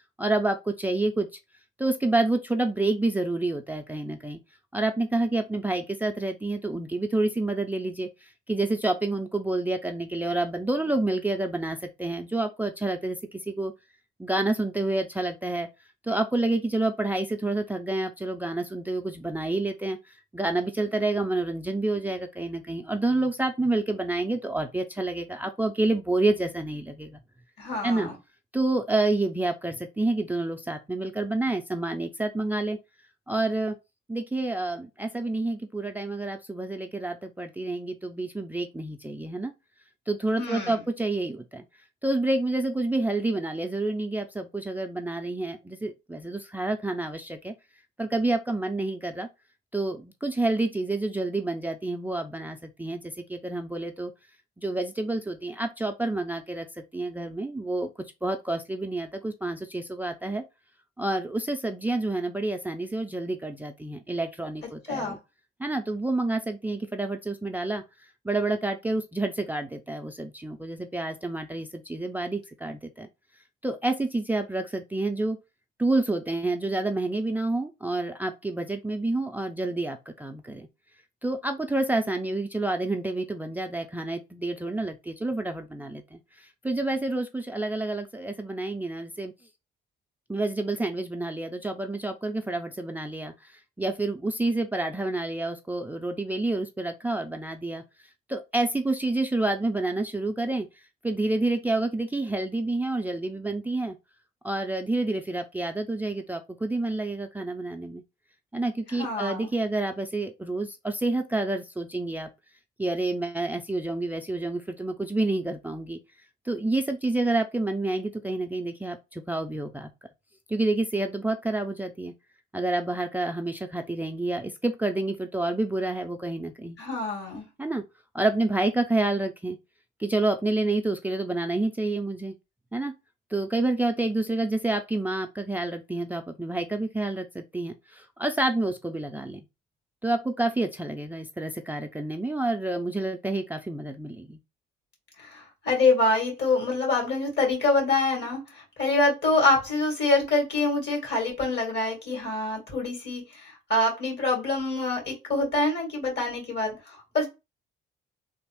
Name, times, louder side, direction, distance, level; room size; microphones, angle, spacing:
voice 1, 0.2-1.3 1.8-4.4 4.7-13.7 14.2-15.7 16.0-27.2 27.8-28.1 28.5-32.8 33.3-33.7 34.1-39.5 40.1-41.6 42.0-47.5 48.0-49.3 49.7-54.1 54.6-57.9 58.2-60.4 61.0-65.2 65.6-67.8 68.2-73.1 73.6-75.4 75.8-80.7 81.2-89.3 90.3-97.8 98.3-100.7 101.0-104.0 104.4-108.0 108.5-112.3 112.8-116.0 116.5-119.9 120.5-122.1 122.5-126.8 127.6-127.8 128.1-129.6 130.0-132.4 132.7-132.9 133.3-139.4 140.0-144.4, right 2 dB, 10° right, 0.4 m, -28 dB
voice 2, 27.6-28.1 40.3-40.8 64.9-65.2 109.0-109.5 126.8-127.4 145.2-157.3, left 2 dB, 60° left, 2.3 m, -26 dB
3.3 x 2.4 x 3.4 m
cardioid pair, 90°, 20 cm